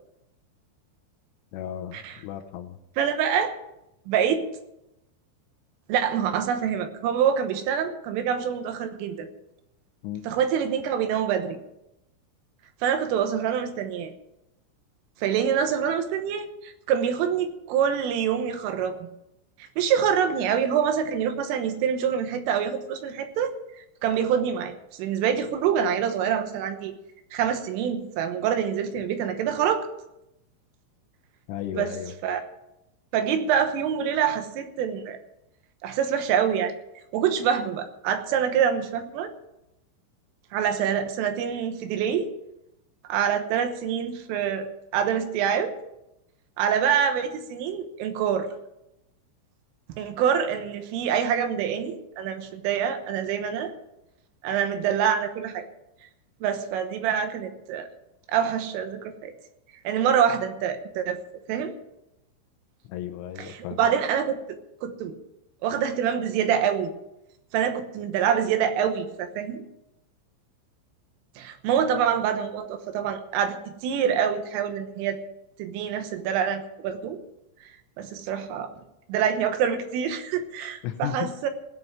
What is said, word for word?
اه، الله يرحمه. فانا بقى بقيت، لا ما هو اصلا فاهمك، هو بابا كان بيشتغل، كان بيرجع من الشغل متاخر جدا، مم. فاخواتي الاثنين كانوا بيناموا بدري، فانا كنت ببقى سهرانه مستنياه، فيلاقيني انا سهرانه مستنياه، كان بياخدني كل يوم يخرجني، مش يخرجني قوي، هو مثلا كان يروح مثلا يستلم شغل من حته او ياخد فلوس من حته، كان بياخدني معاه، بس بالنسبه لي دي خروج، انا عيله صغيره مثلا عندي خمس سنين، فمجرد اني نزلت من البيت انا كده خرجت. ايوه بس ايوه. ف... فجيت بقى في يوم وليله حسيت ان احساس وحش قوي يعني، ما كنتش فاهمه بقى، قعدت سنه كده مش فاهمه، على سنة سنتين في ديلي، على ثلاث سنين في عدم استيعاب، على بقى بقية السنين انكار، انكار ان في اي حاجه مضايقاني، انا مش متضايقه، انا زي ما انا انا متدلعه على كل حاجه. بس فدي بقى كانت اوحش ذكرى في حياتي، يعني مره واحده، انت انت فاهم. ايوه ايوه فاهم. وبعدين انا كنت كنت واخده اهتمام بزياده قوي، فانا كنت متدلعه بزياده قوي، فاهم. ماما طبعا بعد ما ماما توفى طبعا قعدت كتير قوي تحاول ان هي تديني نفس الدلع اللي انا كنت باخده، بس الصراحه دلعتني اكتر بكتير. فحاسه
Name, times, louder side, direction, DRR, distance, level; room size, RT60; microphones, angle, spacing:
voice 1, 1.5-2.8 10.0-10.2 31.5-32.1 62.9-63.8 80.8-81.3, left 11 dB, 80° left, 6 dB, 3.3 m, -34 dB
voice 2, 3.0-3.5 4.1-4.4 5.9-9.3 10.3-11.6 12.8-14.1 15.2-19.1 19.8-23.5 24.0-26.9 27.3-29.9 31.7-32.0 32.2-32.4 33.1-35.2 35.8-36.7 37.1-39.3 40.5-42.3 43.1-45.7 46.6-48.5 50.0-53.7 54.4-55.7 56.4-57.9 58.3-59.3 59.9-61.2 61.5-61.7 63.4-65.1 65.6-66.9 67.5-69.6 71.4-75.2 75.6-77.2 78.0-78.7 79.1-81.5, right 8 dB, 80° right, 7 dB, 3.6 m, -26 dB
17.0 x 5.7 x 9.3 m, 0.87 s
omnidirectional pair, 5.9 m